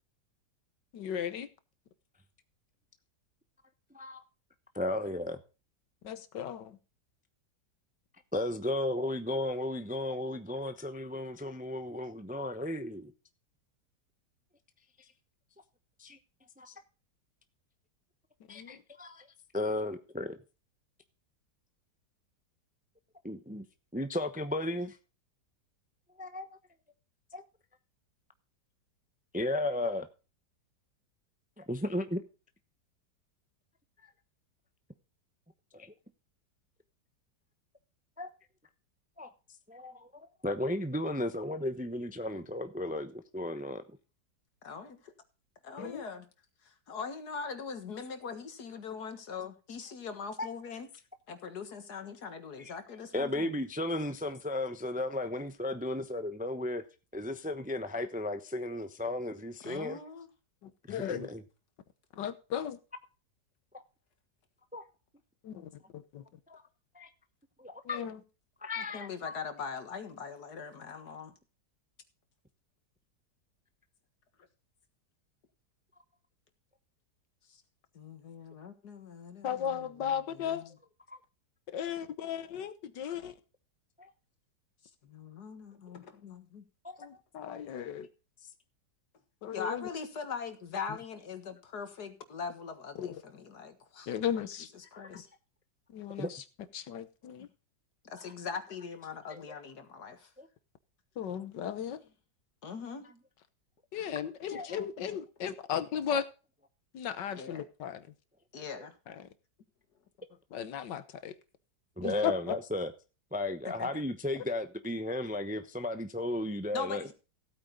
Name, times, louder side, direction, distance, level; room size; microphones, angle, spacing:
voice 1, 0.9-1.5 6.0-6.8 18.5-18.8 45.8-46.0 60.6-61.3 62.1-62.8 65.4-66.2 67.9-68.2 79.4-80.7 81.7-83.3 87.0-88.1 89.4-89.9 93.0-93.2 94.1-94.7 95.2-95.3 95.9-96.4 96.7-97.5 101.2-102.0 103.9-106.3 106.9-108.0 109.1-109.3 110.5-111.4 112.0-112.6, left 9 dB, 90° left, 1.7 m, -36 dB
voice 2, 4.7-5.4 8.3-13.1 16.0-16.2 16.6-16.7 18.5-19.3 19.5-20.4 23.2-23.6 23.9-25.0 26.2-26.5 27.3-27.4 29.3-30.1 31.6-32.2 35.7-35.9 38.2-38.3 39.2-39.3 39.7-43.8 45.8-45.9 50.4-50.5 53.1-56.8 57.1-60.0 60.9-61.4 64.7-64.8 66.5-66.6 66.9-67.1 67.6-68.1 68.6-69.4 81.1-81.2 84.0-84.1 86.8-87.0 96.2-96.3 99.3-99.4 100.4-100.5 104.5-104.8 112.0-112.9 113.3-117.1, left 1 dB, 10° right, 0.6 m, -34 dB
voice 3, 44.6-45.1 45.6-46.3 46.6-50.9 51.3-53.5 59.6-60.3 68.8-71.3 77.5-77.6 77.9-80.8 85.0-86.7 89.5-94.2 94.8-95.3 98.0-100.3 102.6-103.1 107.3-107.7 108.5-108.9 113.6-114.0 116.7-117.1, left 5 dB, 65° left, 2.2 m, -41 dB
15.5 x 8.8 x 3.8 m
omnidirectional pair, 1.8 m